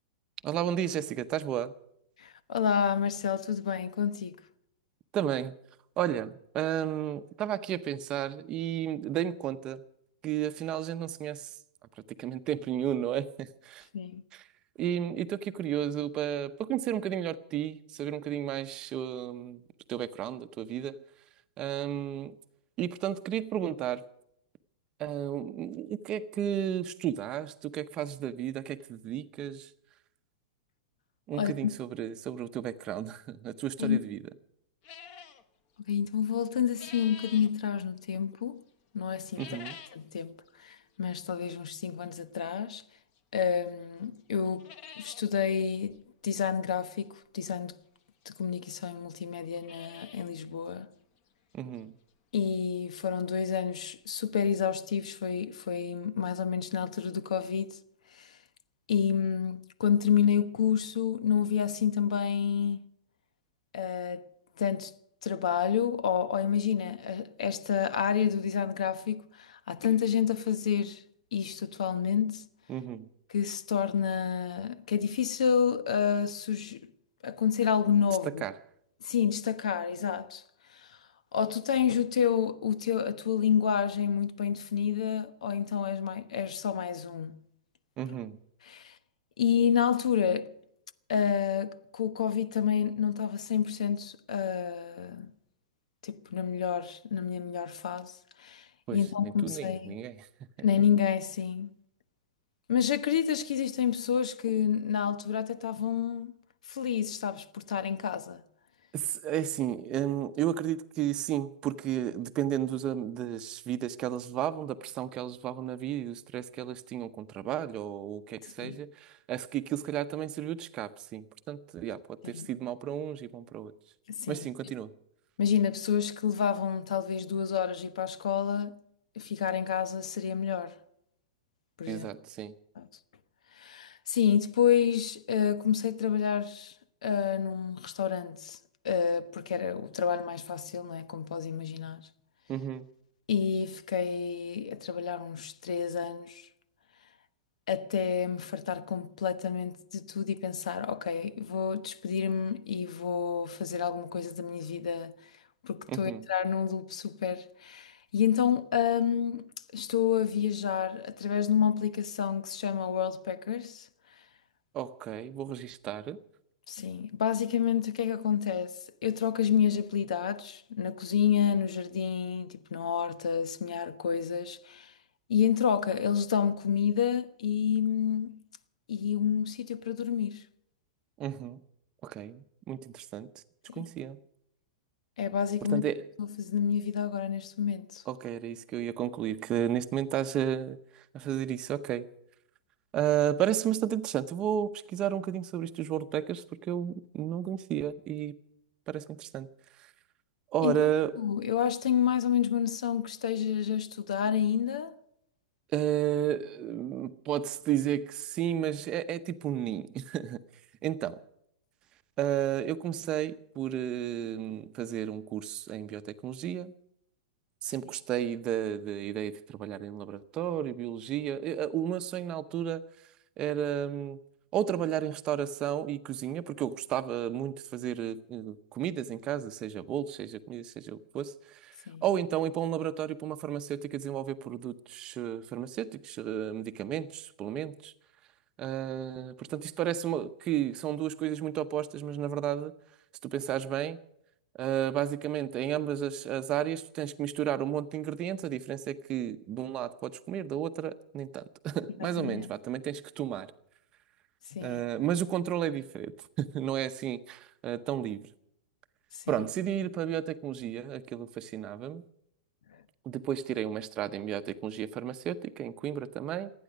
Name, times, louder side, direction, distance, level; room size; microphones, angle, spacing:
voice 1, 0.4-1.7 5.1-5.5 6.0-9.8 10.2-11.5 12.2-13.9 14.3-14.5 14.8-19.6 19.9-21.0 21.6-22.3 22.8-24.0 25.0-29.7 31.3-34.2 39.4-39.8 51.5-51.9 72.7-73.1 78.2-78.5 88.0-88.4 98.9-100.3 108.9-123.7 124.3-124.9 131.9-132.5 142.5-142.9 155.9-156.3 164.7-166.2 181.2-181.6 182.0-183.4 183.8-184.2 185.7-186.0 188.1-192.1 192.9-198.4 198.9-199.5 199.8-199.9 200.5-201.2 205.7-210.4 210.8-211.2 212.2-216.7 217.6-222.9 223.4-224.2 224.5-231.7 232.0-237.9 238.6-242.7 243.2-244.0 244.6-253.5 254.6-256.1 256.4-258.3 259.3-262.1 263.0-266.5, right 10 dB, 25° right, 0.7 m, -33 dB
voice 2, 2.2-4.4 13.9-14.2 31.4-31.7 33.8-34.0 35.9-38.6 38.9-39.6 39.9-40.3 40.6-42.8 43.3-44.7 44.9-47.8 48.2-50.9 52.3-57.8 58.2-58.3 58.9-62.8 63.7-64.2 64.6-64.9 65.2-71.0 71.3-72.4 73.3-76.9 77.2-78.4 79.0-80.4 81.3-87.3 88.7-88.9 89.4-90.5 91.1-95.3 96.0-98.1 98.4-98.6 98.9-100.0 100.6-101.7 102.7-106.4 106.7-108.4 118.6-118.8 122.2-122.5 124.1-124.5 125.4-128.8 129.2-130.7 131.8-132.1 132.8-132.9 133.6-136.7 137.0-138.6 138.8-142.1 143.3-146.4 147.7-155.1 155.6-163.9 166.7-174.9 175.3-178.4 178.9-180.4 183.7-183.9 185.2-185.8 186.2-188.0 200.6-200.8 201.2-204.9 231.9-232.0 252.0-252.5 254.5-254.8 259.1-259.5, left 8 dB, 90° left, 1.1 m, -29 dB
sound 1, 34.8-35.4 36.4-37.5 39.2-40.0 40.5-40.6 41.4-41.5 43.2-43.3 43.7-43.8 44.0-44.1 44.4-45.2 45.6-45.7 45.9-46.0 47.5-47.6 48.4-48.5 48.7-48.8 49.3-50.3 50.7-50.8 51.3-51.4 51.8-51.9 53.6-53.7 53.9-54.0 54.4-54.5, left 8 dB, 35° left, 1.2 m, -47 dB
28.0 x 9.5 x 5.2 m
supercardioid pair, 165°, 4 cm